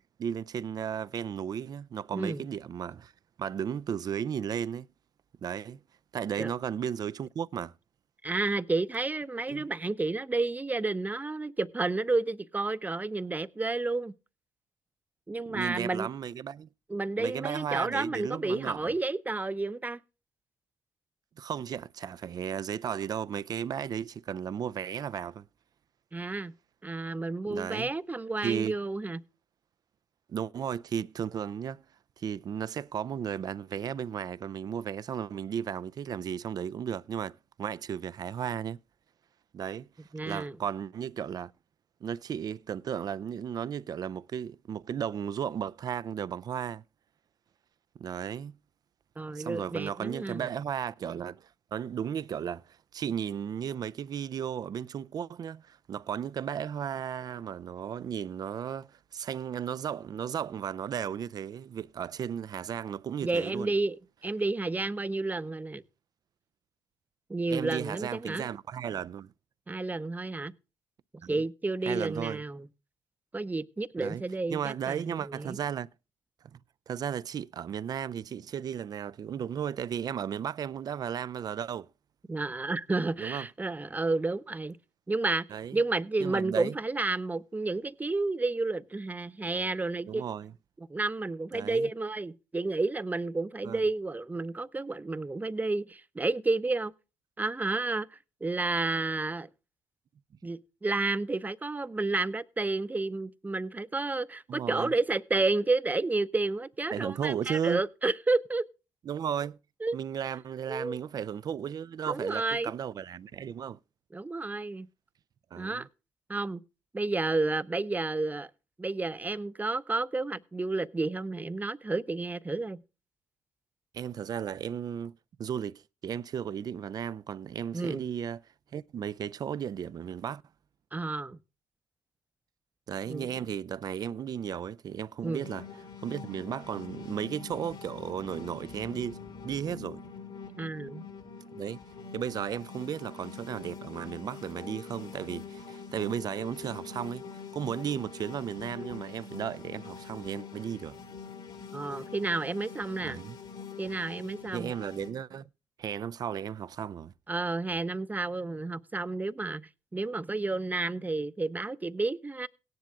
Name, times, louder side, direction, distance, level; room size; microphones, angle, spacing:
voice 1, 0.2-3.1 3.4-4.9 5.4-5.8 6.1-7.7 9.5-9.6 15.5-16.7 17.2-18.8 21.4-25.5 27.5-27.9 28.4-28.7 30.3-31.8 32.2-38.8 39.5-39.9 40.3-41.5 42.0-46.8 48.0-48.6 49.3-63.7 67.5-69.3 71.2-71.3 71.9-72.4 74.0-74.2 74.5-75.9 76.5-76.6 76.9-81.9 83.2-83.5 85.5-85.8 86.2-86.7 90.1-90.5 91.5-91.9 93.6-93.8 104.5-104.9 106.9-107.8 109.1-109.6 109.9-113.8 115.5-115.9 123.9-128.4 128.7-130.4 132.9-135.7 136.0-140.0 141.5-141.8 142.1-147.2 147.5-151.0 153.0-153.4 154.5-155.5 155.8-157.1, right 8 dB, 55° right, 0.4 m, -35 dB
voice 2, 2.1-2.4 6.4-6.5 8.2-14.1 15.3-16.1 16.9-20.0 26.1-26.5 26.8-29.2 40.1-40.6 49.2-50.5 63.2-64.0 64.2-65.8 67.3-68.5 69.7-70.5 71.1-72.7 73.3-75.6 82.3-84.8 85.1-85.5 85.7-90.2 90.8-96.9 97.4-98.1 98.4-99.5 100.4-108.6 109.8-110.0 110.7-111.0 112.1-112.7 114.1-114.9 115.6-115.9 116.3-116.6 116.9-118.5 118.8-122.8 127.7-128.1 130.9-131.4 133.1-133.4 135.2-135.4 140.6-141.0 151.7-153.2 153.8-154.7 157.3-162.5, right 3 dB, 20° right, 0.7 m, -31 dB
sound 1, 135.4-155.1, left 5 dB, 70° left, 4.5 m, -44 dB
17.0 x 10.5 x 2.3 m
supercardioid pair, 60°, 8 cm